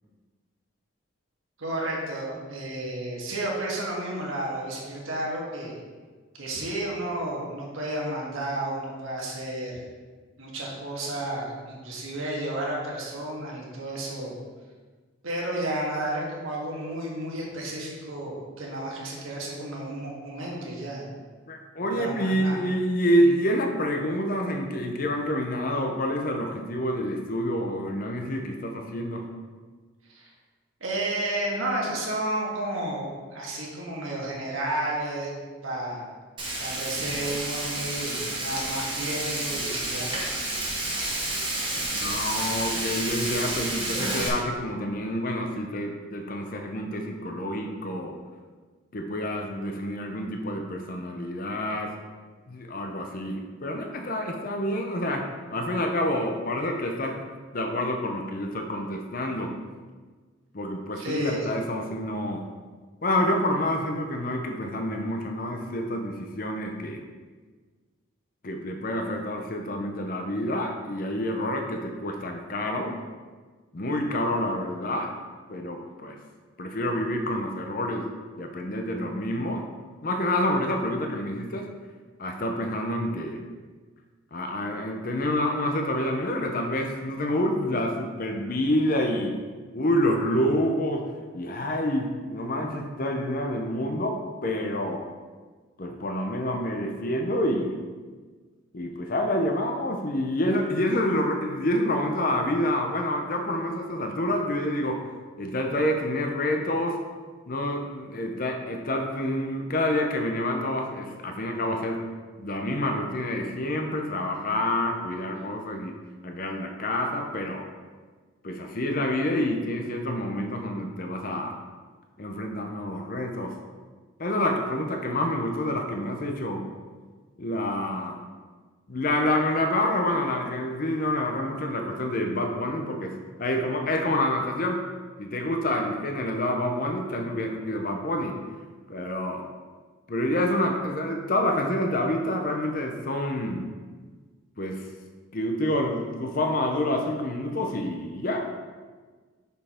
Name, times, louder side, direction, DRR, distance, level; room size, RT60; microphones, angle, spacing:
voice 1, 1.6-5.8 6.4-9.8 10.4-14.4 15.2-21.1 22.0-22.7 23.2-23.4 30.1-30.3 30.8-33.0 33.3-35.3 35.6-36.1 36.6-40.1 61.0-61.5, right 1 dB, 85° right, -3 dB, 1.6 m, -32 dB
voice 2, 21.5-29.3 42.0-48.2 48.9-51.9 52.5-59.5 60.5-62.5 63.0-67.0 68.4-73.0 73.7-75.1 75.5-76.2 76.6-78.1 78.4-79.7 80.0-81.7 82.2-83.4 84.3-89.4 89.7-91.1 91.3-95.0 95.8-97.8 98.7-105.0 105.4-107.0 107.5-112.0 112.4-116.0 116.2-117.7 118.4-121.5 122.2-123.5 124.2-126.7 127.4-128.2 128.9-133.1 133.4-134.8 135.2-138.4 138.9-139.4 140.1-143.7 144.6-144.8 145.3-148.5, left 1 dB, 45° left, 3 dB, 0.6 m, -28 dB
Frying (food), 36.4-44.3, right 2 dB, 25° right, 1.2 m, -30 dB
6.5 x 5.5 x 4.3 m, 1.4 s
head